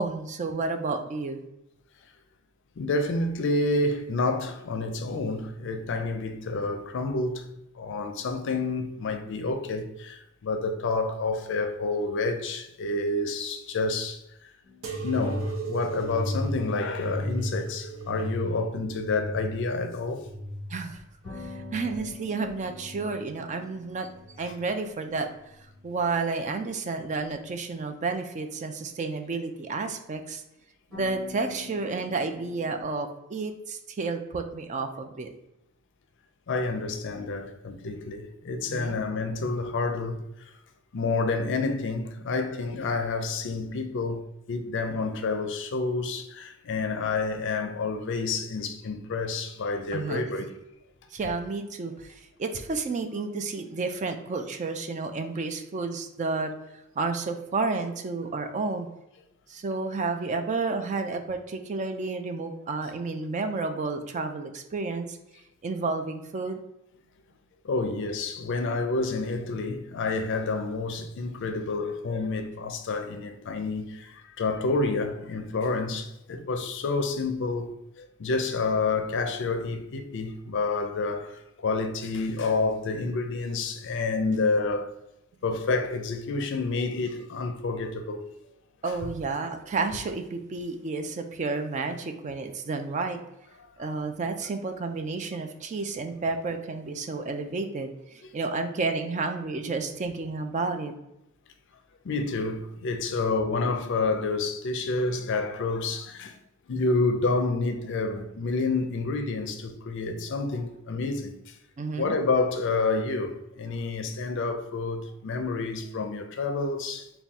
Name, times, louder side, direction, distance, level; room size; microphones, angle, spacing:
voice 1, 0.0-1.4 20.7-21.0 21.3-24.1 24.4-25.6 25.8-30.4 30.9-35.3 38.7-39.0 49.9-50.3 51.1-56.5 57.0-58.9 59.5-65.2 65.6-66.6 88.8-93.2 93.8-100.9 111.8-112.2, right 3 dB, 35° right, 0.4 m, -31 dB
voice 2, 2.8-7.5 7.8-14.2 15.0-20.3 36.5-40.2 40.9-44.2 44.5-50.5 67.6-84.9 85.4-88.3 93.9-94.0 102.0-106.3 106.7-111.4 112.0-117.1, left 3 dB, 60° left, 0.5 m, -29 dB
sound 1, 14.6-16.9 21.2-26.0 30.9-32.8, left 4 dB, ahead, 1.5 m, -47 dB
sound 2, 14.8-22.0 22.6-23.3 24.1-24.6 25.6-25.7, right 1 dB, 80° right, 0.7 m, -34 dB
3.5 x 2.3 x 4.1 m
head